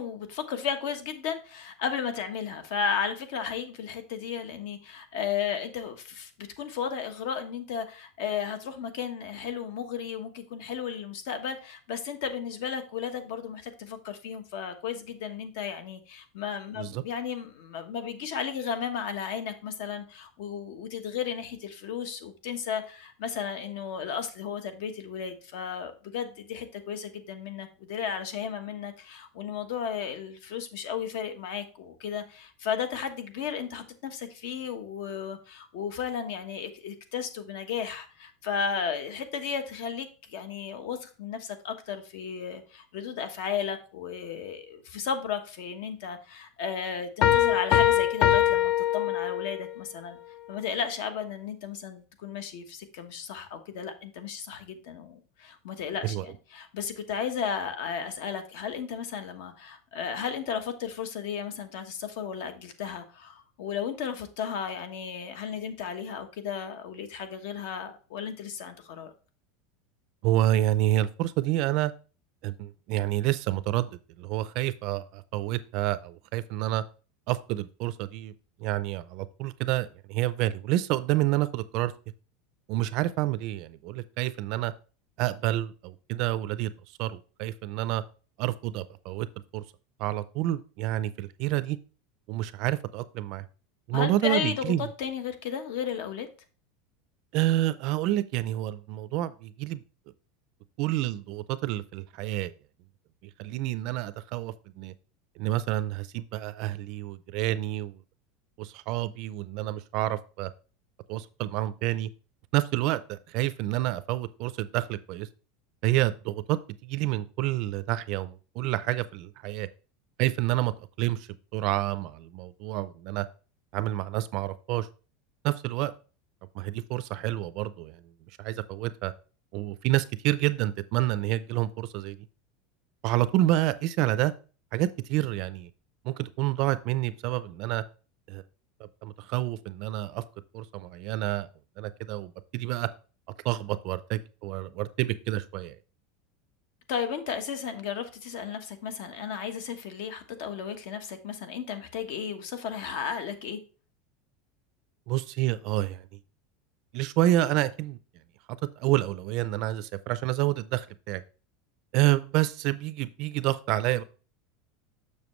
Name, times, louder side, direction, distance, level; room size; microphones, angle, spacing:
voice 1, 0.0-50.2 50.5-69.1 93.9-96.3 146.9-153.6, left 7 dB, 65° left, 1.2 m, -34 dB
sound 1, 47.2-49.7, left 11 dB, 40° left, 0.5 m, -23 dB
voice 2, 70.2-71.9 72.4-73.9 74.2-76.8 77.3-78.3 78.6-81.9 82.7-84.7 85.2-86.7 87.0-88.0 88.4-89.3 89.5-89.6 90.0-91.8 92.3-93.4 93.9-94.9 97.3-99.8 100.8-102.5 103.4-104.9 105.4-108.0 108.6-110.5 111.1-112.1 112.5-115.3 115.8-119.7 120.2-120.7 121.0-123.3 123.7-124.9 125.4-125.9 126.5-128.0 128.4-129.1 129.5-132.2 133.0-134.3 134.7-135.7 136.0-137.8 138.3-138.4 139.0-140.2 140.5-141.5 141.8-142.9 143.4-145.8 155.1-156.1 156.9-158.0 158.5-161.2 161.9-164.0, right 15 dB, 45° right, 0.5 m, -28 dB
7.0 x 6.5 x 3.1 m
supercardioid pair, 170°, 0 cm